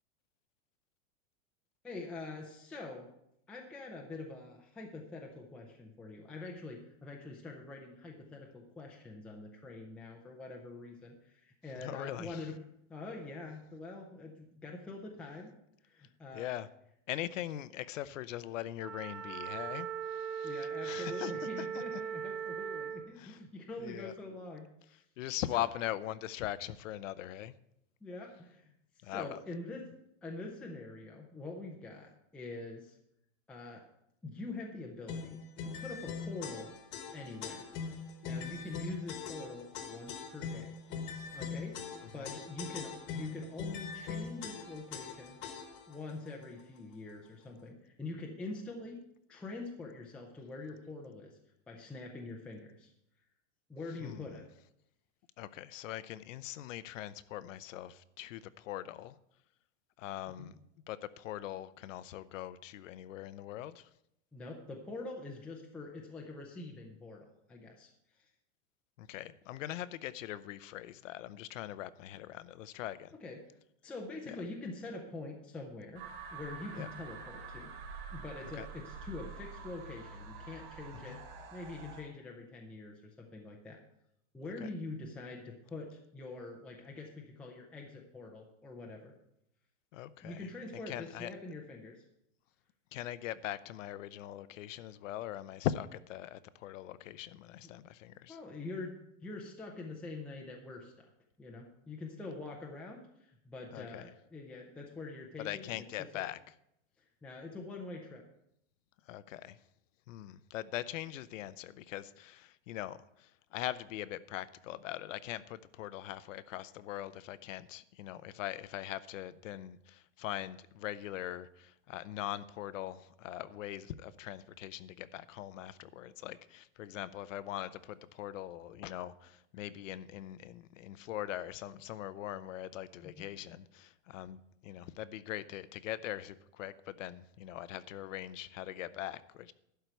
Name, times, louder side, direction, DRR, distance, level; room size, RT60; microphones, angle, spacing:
voice 1, 1.8-3.1 3.5-12.6 12.9-15.5 15.8-16.6 20.4-25.0 25.5-25.7 28.0-28.7 29.0-33.0 33.5-33.9 34.2-36.7 37.1-37.7 38.2-40.8 41.3-45.4 45.9-49.0 49.3-51.4 51.7-52.9 53.7-54.4 60.3-60.5 64.3-67.9 68.2-68.3 73.1-73.5 73.8-77.7 78.1-81.2 81.5-83.8 84.3-89.1 90.2-92.0 97.6-97.7 98.3-101.1 101.4-106.2 107.2-108.2 133.0-133.3, left 2 dB, 5° left, -1 dB, 0.5 m, -45 dB
voice 2, 11.8-12.4 16.3-16.7 17.1-19.9 20.1-20.5 20.8-21.3 21.6-21.7 23.2-23.4 23.8-24.1 25.2-27.5 29.0-29.3 42.1-42.4 54.0-54.2 55.4-59.1 60.0-60.5 60.9-63.8 69.0-73.1 76.7-76.9 78.6-78.7 81.1-81.2 84.6-84.7 89.9-90.4 90.9-91.3 92.9-98.4 103.7-104.0 105.4-106.4 109.1-109.6 110.1-113.0 113.5-139.5, left 13 dB, 85° left, 16 dB, 0.7 m, -41 dB
Wind instrument woodwind instrument, 18.8-23.1, right 7 dB, 30° right, 1.2 m, -39 dB
sound 1, 35.1-45.9, left 6 dB, 30° left, 1.2 m, -42 dB
sound 2, 75.9-82.0, right 5 dB, 45° right, 3.3 m, -47 dB
11.5 x 4.6 x 8.0 m, 0.77 s
supercardioid pair, 170°, 37 cm